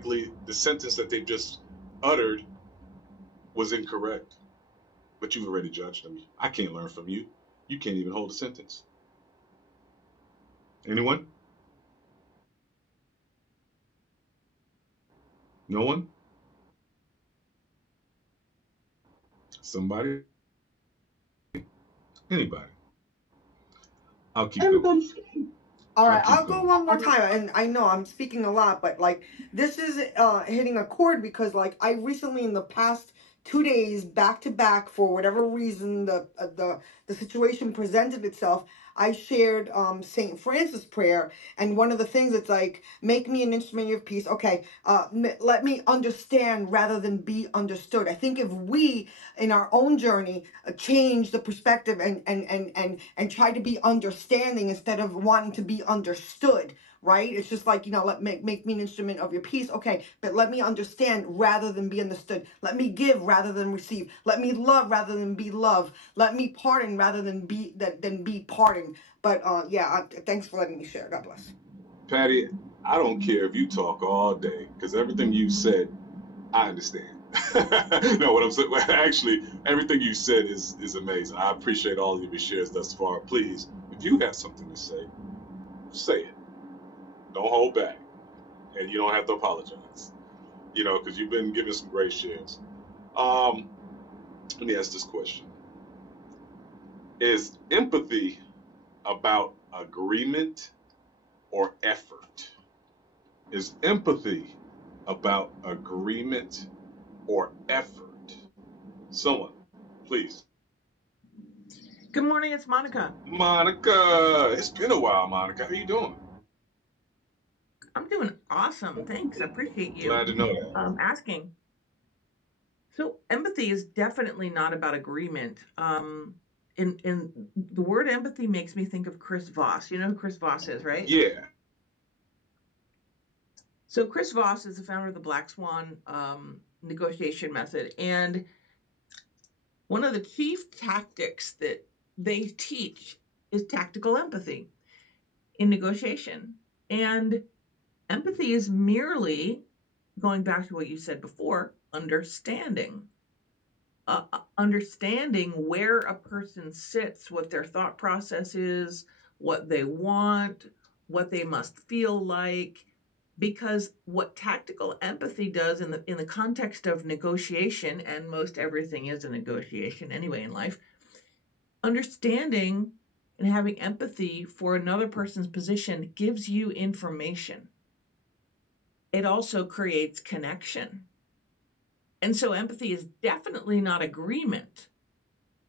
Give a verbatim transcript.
the sentence that they just uttered was incorrect. But you've already judged them. I can't learn from you. You can't even hold a sentence. Anyone? No one? Somebody? Anybody? I'll keep Everybody's going. All right, I'll, I'll go one more time, and I know I'm speaking a lot, but like this is uh, hitting a chord because like I recently in the past two days back to back for whatever reason the uh, the the situation presented itself. I shared um, Saint Francis prayer, and one of the things it's like, make me an instrument of your peace. Okay, uh, m- let me understand rather than be understood. I think if we, in our own journey, uh, change the perspective and and and and and try to be understanding instead of wanting to be understood. Right? It's just like, you know, let make make me an instrument of your peace. Okay, but let me understand rather than be understood. Let me give rather than receive. Let me love rather than be loved. Let me pardon rather than be that than be pardoned. But uh, yeah, I, thanks for letting me share. God bless. Patty, I don't care if you talk all day because everything you said, I understand. No, what I'm saying, actually, everything you said is is amazing. I appreciate all of your shares thus far. Please, if you have something to say, say it. Don't hold back, and you don't have to apologize, you know, because you've been giving some great shares. Um, let me ask this question. Is empathy about agreement or effort? Is empathy about agreement or effort? Someone, please. Good morning, it's Monica. Monica, it's been a while, Monica. How are you doing? I'm doing awesome. Thanks. I appreciate you Glad to know that. Um, asking. So empathy is definitely not about agreement. Um, in, in the word empathy makes me think of Chris Voss. You know who Chris Voss is, right? Yeah. So Chris Voss is the founder of the Black Swan um, negotiation method. And one of the chief tactics that they teach is tactical empathy in negotiation. And empathy is merely, going back to what you said before, understanding. Uh, understanding where a person sits, what their thought process is, what they want, what they must feel like. Because what tactical empathy does in the in the context of negotiation, and most everything is a negotiation anyway in life, understanding and having empathy for another person's position gives you information. It also creates connection. And so empathy is definitely not agreement.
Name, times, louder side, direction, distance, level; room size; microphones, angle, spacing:
voice 1, 0.0-2.6 3.5-4.2 5.3-7.2 7.8-8.8 10.8-11.2 15.7-16.0 19.6-20.2 22.3-22.7 24.3-25.0 25.4-25.5 26.1-26.6 26.9-27.1 71.7-98.4 99.0-100.7 101.5-102.5 103.5-110.4 113.3-116.4 119.2-120.9 131.1-131.5, right 2 dB, 20° right, 0.4 m, -27 dB
voice 2, 26.0-33.0 33.5-36.8 37.1-38.6 39.0-56.7 57.0-68.9 69.2-71.4, left 2 dB, 40° left, 0.5 m, -25 dB
voice 3, 111.4-113.1 117.9-120.2 120.7-121.5 123.0-126.3 126.8-131.1 133.9-138.4 139.9-141.8 142.2-143.1 143.5-144.6 145.6-146.5 146.9-147.4 148.1-149.6 150.2-153.0 154.1-154.2 154.6-159.0 159.4-160.5 161.1-162.7 163.4-170.8 171.8-172.9 173.4-177.7 179.1-181.0 182.2-184.8, left 3 dB, 80° left, 0.6 m, -29 dB
2.9 x 2.6 x 2.6 m
head